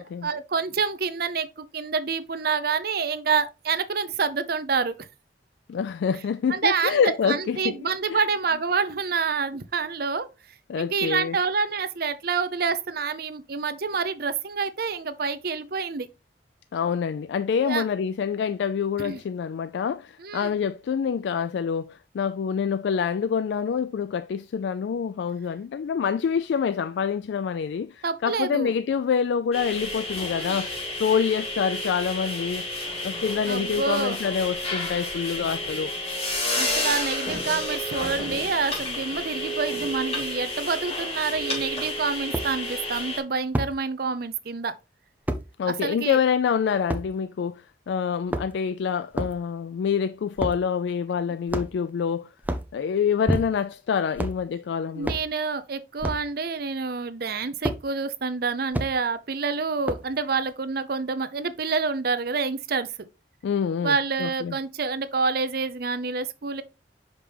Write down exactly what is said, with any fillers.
Okay. ఆహ్, కొంచెం కింద నెక్కు కింద డీపున్నా గాని ఇంకా ఎనక నుంచి సర్దుతుంటారు. అంటే అంత అంత ఓకే. ఇబ్బంది పడే మగవాళ్ళున్న దానిలో ఇంక ఓకే. ఇలాంటోళ్ళని అసలు ఎట్లా వదిలేస్తున్నా ఆమె ఈ ఈ మధ్య మరి డ్రెస్సింగ్ అయితే ఇంక పైకెళ్ళిపోయింది. అవునండి. అంటే యాహ్! మొన్న రీసెంట్‌గా ఇంటర్వ్యూ గూడా వచ్చిందనమాట. హ్మ్. ఆమె జెప్తుందింకా అసలు నాకు నేనొక ల్యాండ్ కొన్నాను. ఇప్పుడు కట్టిస్తున్నాను హౌస్ అని. అంటే మంచి విషయమే సంపాదించడం అనేది. కాకపోతే తప్పులేదు. నెగెటివ్ వేలో గూడా ఎళ్ళిపోతుంది గదా! ట్రోల్ జేస్తారు చాలామంది. కింద నెగెటివ్ అబ్బో! కామెంట్స్ అనేవి వస్తుంటాయి ఫుల్లుగా అసలు. అసల ఆ నెగెటివ్ కామెంట్స్ చూడండి. అసలు దిమ్మ తిరిగిపోయిద్ది మనకి. ఎట్ట బతుకుతున్నారా ఈ నెగెటివ్ కామెంట్స్‌తో అనిపిస్తది. అంత భయంకరమైన కామెంట్స్ కింద. ఓకే. అసలకి ఇంకెవరైనా ఉన్నారా అండి మీకు ఆహ్, అంటే ఇట్లా ఆహ్, మీరెక్కువ ఫాలో అవ్వే వాళ్ళని యూట్యూబ్‌లో ఎ ఎవరైనా నచ్చుతారా ఈ మధ్య కాలంలో? నేను ఎక్కువ అంటే నేను డాన్స్ ఎక్కువ చూస్తుంటాను. అంటే ఆ పిల్లలు అంటే వాళ్ళకున్న కొంతమంది అంటే పిల్లలు ఉంటారు గదా! యంగ్‌స్టర్స్. హ్మ్. హ్మ్. వాళ్ళు ఓకే. కొంచెం అంటే కాలేజ్ ఏజ్ గాని, ఇలా స్కూల్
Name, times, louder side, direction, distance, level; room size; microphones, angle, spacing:
voice 1, 0.0-5.1 6.5-10.3 10.8-16.1 17.7-17.8 19.0-19.2 20.2-20.5 28.0-28.7 30.3-30.6 33.5-34.2 36.6-44.7 45.6-46.2 54.9-63.1 63.8-66.6, right 5 dB, 55° right, 0.6 m, -27 dB
voice 2, 5.7-7.8 8.1-8.2 10.7-11.4 16.7-32.7 33.0-35.9 45.6-52.3 52.7-55.1 63.4-64.5, left 7 dB, 70° left, 0.3 m, -26 dB
sound 1, 29.5-43.2, left 1 dB, 35° left, 3.1 m, -30 dB
sound 2, 41.3-41.4 42.3-42.5 43.5-43.7 45.3-45.4 46.9-47.1 48.1-48.7 49.1-49.4 50.4-50.6 51.5-51.9 52.4-52.7 53.3-53.7 54.1-54.4 55.0-55.3 56.0-56.3 57.6-57.8 58.7-58.9 59.9-60.2, right 1 dB, 10° right, 0.5 m, -28 dB
5.8 x 5.1 x 3.3 m
head